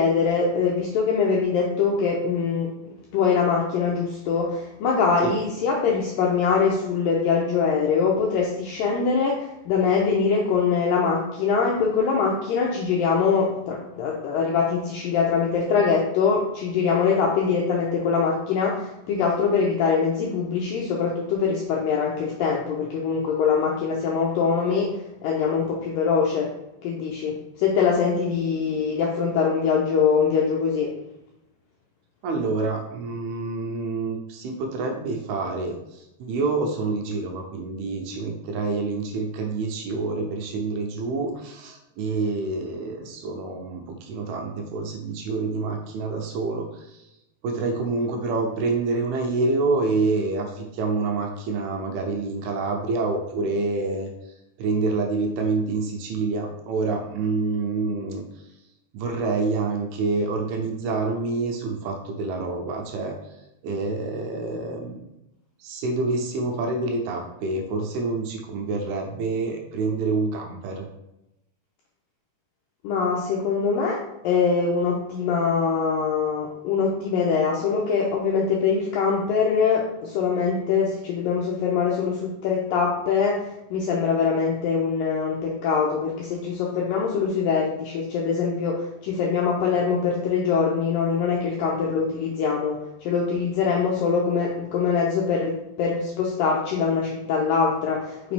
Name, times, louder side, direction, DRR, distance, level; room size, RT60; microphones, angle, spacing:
voice 1, 0.0-24.9 25.2-26.5 26.8-30.9 72.8-98.3, left 5 dB, 90° left, -2 dB, 2.0 m, -23 dB
voice 2, 32.2-47.0 47.4-54.1 54.6-58.2 58.9-63.1 63.6-65.0 65.6-70.9, right 3 dB, 75° right, 2 dB, 2.5 m, -27 dB
5.8 x 5.0 x 3.4 m, 0.88 s
omnidirectional pair, 4.8 m